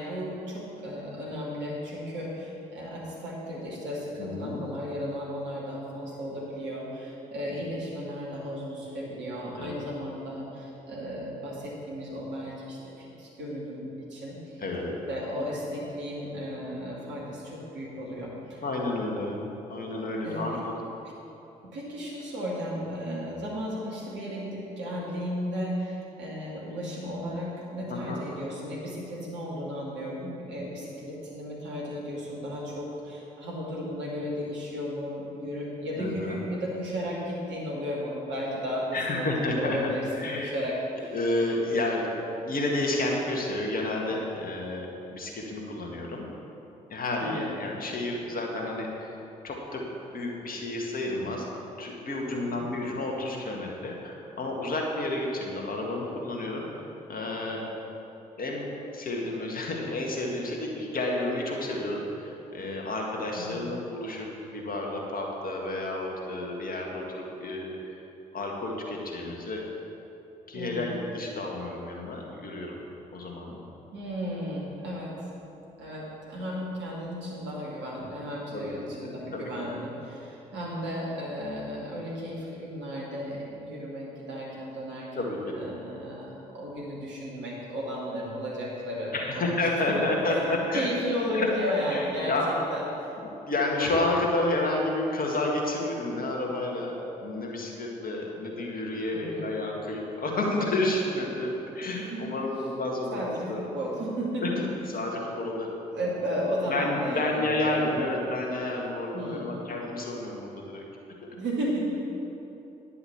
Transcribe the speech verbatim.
O çok, eee, önemli çünkü, eee, aksi takdirde, işte, Hı hı. sakatlanmalar, yaralanmalar daha fazla olabiliyor. Eee, iyileşmeler daha uzun sürebiliyor. Aynı zamanda, eee, bahsettiğimiz o belki, işte, fit görünüm için Evet. de o esnekliğin, eee, faydası çok büyük oluyor. Aynen öyle. Aynen öyle. Eee, Ya peki pek peki şunu soracağım. Eee, zaman zaman, işte, bir yere gidip geldiğinde, eee, ulaşım olarak ne Hı hı. tercih ediyorsun? E, bisikletin olduğunu anlıyorum. Eee, bisikletini mi tercih ediyorsun daha çok? Hava durumuna göre değişiyor mu? Yürü ya da Hı hı. yürüyüp ya da koşarak gittiğin oluyor mu? Belki daha basın açıklıyor olabilirsin koşarak. Eee, yani, yine değişkenlik gösteriyor. Genelde, eee, bisikletimi kullanıyorum. Her ye yani, şehir zaten, hani, çok da büyük bir şehir sayılmaz. Tü bir ucundan bir ucuna otuz kilometre ama uzak bir yere gideceğimde arabamı kullanıyorum. Eee, en sevdiğim özelliği en sevdiğim şey de hikâye görmeyi çok seviyorum. Eee, Hı hı. arkadaşlarımla buluşup bir barda, pub'da veyahut, ııı, bir yerde oturup, eee, alkol tüketeceğimize Hı ki hele hı. yurt dışında almıyorum yanıma, yürüyorum o zaman. Hımm, evet. Evet, hem kendin için daha güvenli hem çevre Tabii, için daha tabii. güvenli hem de, eee, öyle keyifli günlerde yürümek, giderken Tabii dönerken, ki. eee, o günü düşünmek, olanları, olacakları konuşmak keyifli olabiliyor yani Ya, gerçekten. yani, şu ana kadar herhangi bir kaza geçirmedim. Ne arabayla, ne bisikletle ne de Hı yürüyerek hı. ayağım kayıp falan düşmedi. Umarım olmaz olmaz Sadece da. futbol. Sadece futbol olabilir. Eee, eee, o Ben zaman da ben yani yayardım, evet, ben yayardım orada ama Hımm. kendimi savunuyorum burada direkt.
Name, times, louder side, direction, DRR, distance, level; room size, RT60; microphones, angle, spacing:
voice 1, 0.0-14.6 15.1-18.6 20.2-20.6 21.0-21.1 21.6-41.2 47.2-47.5 52.5-52.7 63.4-63.6 70.5-70.9 73.9-75.3 75.8-89.6 89.9-93.1 99.1-99.5 100.3-100.5 101.8-102.4 103.1-104.5 105.9-108.2 109.1-109.6 111.4-112.1, equal, 65° right, -5 dB, 2.6 m, -34 dB
voice 2, 4.2-4.7 9.6-9.8 14.6-15.0 18.6-19.4 19.7-20.7 27.9-28.2 36.0-36.4 38.9-39.8 40.2-40.5 41.1-42.1 42.4-44.9 45.1-46.3 46.9-49.1 49.4-49.8 50.1-51.5 51.8-56.8 57.1-57.7 58.4-58.7 58.9-67.8 68.3-69.6 70.5-72.7 73.1-73.7 78.5-78.7 79.0-79.8 85.2-85.7 89.1-90.9 91.3-91.5 91.9-92.5 93.4-96.9 97.2-103.6 104.4-105.7 106.7-110.8 111.2-111.3, left 2 dB, 45° left, -1 dB, 1.9 m, -30 dB
10.5 x 5.8 x 7.2 m, 3.0 s
figure-of-eight pair, 40°, 20 cm